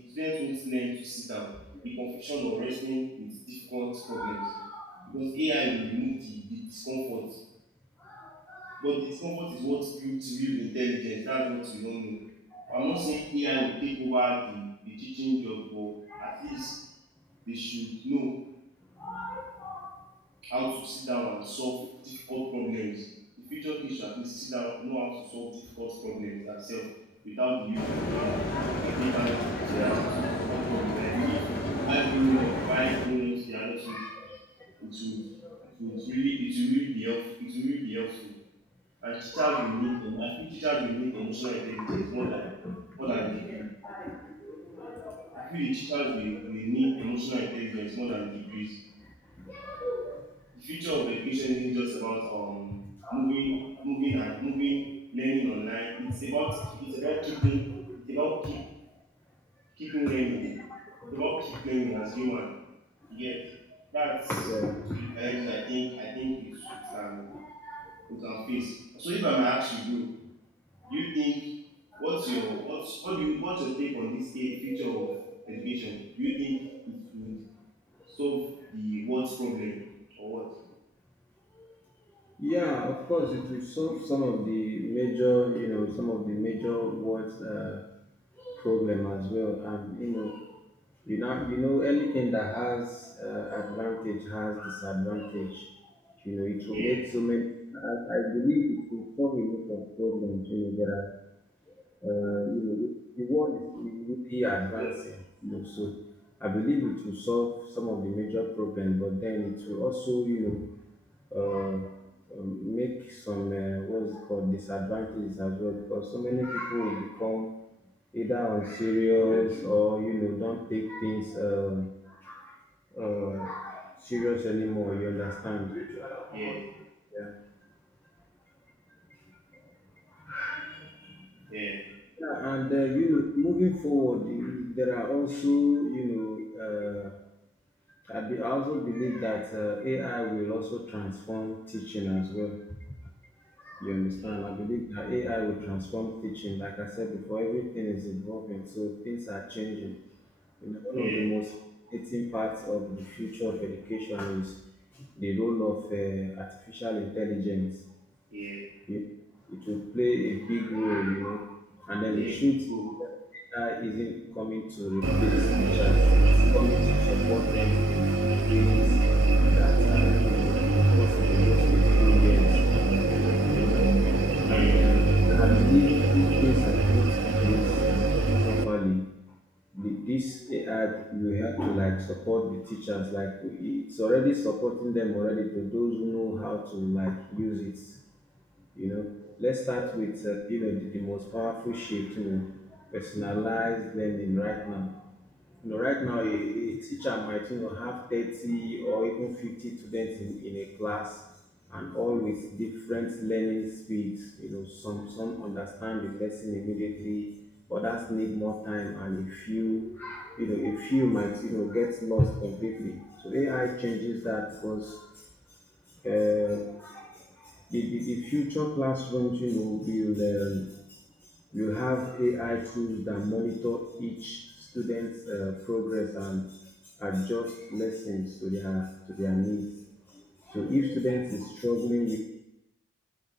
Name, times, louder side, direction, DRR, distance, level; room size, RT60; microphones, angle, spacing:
voice 1, 0.1-1.5 1.8-4.4 5.1-7.2 8.8-12.1 12.7-14.7 15.0-15.9 16.2-16.7 17.5-18.3 20.5-21.7 22.0-23.0 23.5-26.8 27.4-28.3 28.8-31.4 31.8-34.0 34.8-35.2 35.8-38.3 39.0-42.4 43.0-43.6 45.5-48.7 50.0-50.1 50.5-52.7 53.1-54.8 55.1-57.6 58.1-58.6 59.8-60.4 61.1-62.5 63.1-63.4 63.9-64.5 64.9-66.7 66.9-67.3 68.1-70.0 70.8-71.5 72.0-77.3 78.1-78.4 78.7-79.7 80.2-80.4 96.7-97.0 104.7-104.8 126.3-126.6 131.5-131.8 132.7-132.8 144.2-144.3 149.8-149.9 150.9-151.2 158.3-158.6 162.1-162.4 162.7-162.8 173.0-173.1 174.4-174.8 219.6-219.7, right 1 dB, 60° right, -9 dB, 2.7 m, -32 dB
voice 2, 4.0-5.1 8.0-8.8 12.5-13.2 16.1-16.7 19.0-20.0 29.7-30.0 31.1-31.4 33.9-34.4 35.1-35.6 39.3-40.0 41.9-42.8 43.0-45.6 49.5-50.2 53.0-53.3 56.1-56.7 57.0-57.5 59.9-60.4 60.7-61.2 63.3-63.4 64.3-65.6 66.6-68.0 70.8-71.0 71.9-72.0 72.3-72.6 74.7-75.3 82.4-87.8 88.4-90.5 91.1-95.6 96.2-97.4 97.7-101.1 102.0-102.9 103.2-104.9 105.4-106.0 106.4-107.5 107.8-110.6 111.3-111.9 112.3-117.5 118.1-122.6 122.9-126.8 127.1-127.3 130.3-131.3 132.2-137.1 138.1-142.6 143.6-149.9 150.6-151.5 151.9-154.5 155.2-157.7 158.9-159.0 159.5-161.5 161.8-162.6 163.0-163.1 163.5-169.0 169.5-173.9 174.4-177.8 178.4-179.1 179.7-187.7 188.8-189.0 189.4-192.5 192.9-195.0 195.6-201.2 201.7-207.3 207.7-215.0 216.0-220.7 221.5-226.4 227.0-229.7 230.5-232.2, left 1 dB, 10° left, -2 dB, 0.8 m, -31 dB
sound 1, 27.7-33.1, left 1 dB, 55° left, 1.9 m, -31 dB
sound 2, 165.0-178.6, right 2 dB, 90° right, 0.7 m, -22 dB
12.5 x 6.0 x 3.9 m, 0.87 s
head